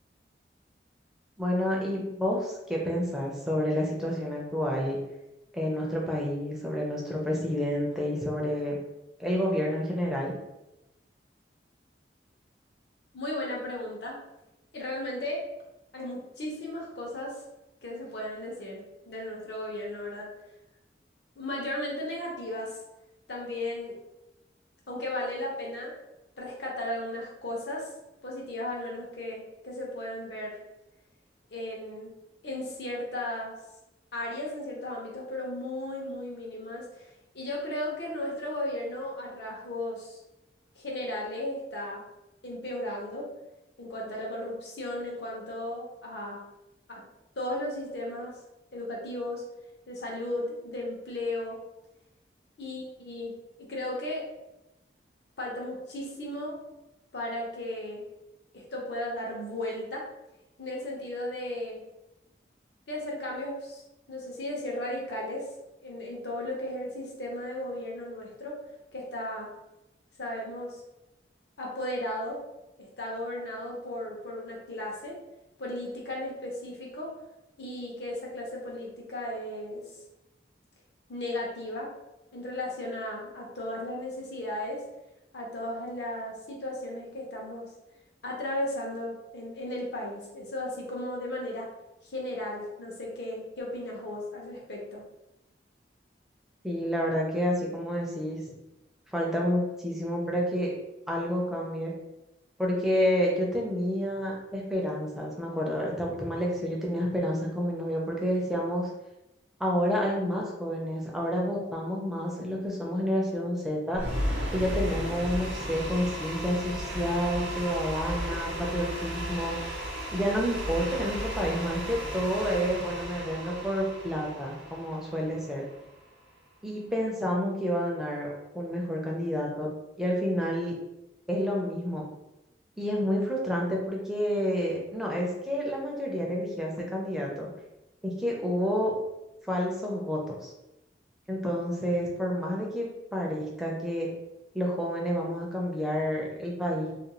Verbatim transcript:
Bueno, ¿y vos qué pensás sobre la situación actual en nuestro país, sobre nuestro presidente y sobre el gobierno en general? Muy buena pregunta. Y realmente hay muchísimas cosas que se pueden decir de nuestro gobierno, ¿verdad? Mayormente negativas. También, aunque vale la pena rescatar algunas cosas positivas, al menos que, que se pueden ver en, en ciertas áreas, en ciertos ámbitos, pero muy, muy mínimas. Y yo creo que nuestro gobierno a rasgos generales está empeorando en cuanto a la corrupción, en cuanto a, a todos los sistemas educativos, de salud, de empleo. Y, y- y creo que falta muchísimo para que esto pueda dar vuelta en el sentido de, de hacer cambios, no sé si decir radicales, en, en todo lo que es el sistema de gobierno nuestro, que está, sabemos, apoderado, está gobernado por, por una clase política en específico y que esa clase política es negativa en relación a, a todas las necesidades, a todas las situaciones que estamos atravesando en, en el país. Eso así como de manera general. No sé qué, qué opinas vos al respecto. Y la verdad que así como decís, falta muchísimo para que algo cambie, porque yo tenía esperanzas, me acuerdo de esta última elección, yo tenía esperanzas con mi novio porque decíamos, ahora hay más jóvenes, ahora votamos más los que somos generación Z y ya tenemos, no sé, conciencia social, ciudadana, patriotismo. Ya no importa en nuestro país, más que todo es, bueno, me vendo por plata, como suele ser. Y pensamos que iba a ganar un mejor candidato y al final es lo mismo. Y es muy frustrante porque no es que la mayoría eligió a ese candidato, es que hubo falsos votos. Entonces, por más de que parezca que los jóvenes vamos a cambiar el país,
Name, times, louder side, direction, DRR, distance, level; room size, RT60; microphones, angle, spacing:
voice 1, 1.4-5.0 5.5-8.8 9.2-10.3 96.6-98.4 99.1-100.7 101.1-101.9 102.6-108.9 109.6-114.0 114.5-119.6 120.1-125.6 126.6-129.7 130.0-130.8 131.3-132.1 132.8-137.5 138.0-138.9 139.5-140.5 141.3-144.1 144.5-146.9, equal, ahead, -3 dB, 0.4 m, -29 dB
voice 2, 13.1-14.2 14.7-15.5 15.9-17.4 17.8-20.3 21.4-22.8 23.3-24.0 24.9-25.9 26.4-27.9 28.2-30.5 31.5-32.1 32.4-33.6 34.1-37.1 37.3-40.2 40.8-42.0 42.4-43.3 43.8-46.4 46.9-47.0 47.4-48.4 48.7-49.4 49.9-51.6 52.6-54.3 55.4-56.6 57.1-58.0 58.5-60.1 60.6-61.8 62.9-63.8 64.1-65.5 65.8-68.6 68.9-69.5 70.2-70.8 71.6-72.4 72.8-75.2 75.6-77.1 77.6-80.0 81.1-81.9 82.3-84.8 85.3-87.7 88.2-91.7 92.0-95.0, left 1 dB, 70° left, -2 dB, 0.7 m, -35 dB
sound 1, 113.9-126.1, equal, 85° right, 0.7 m, -35 dB
2.5 x 2.2 x 2.9 m, 0.95 s
head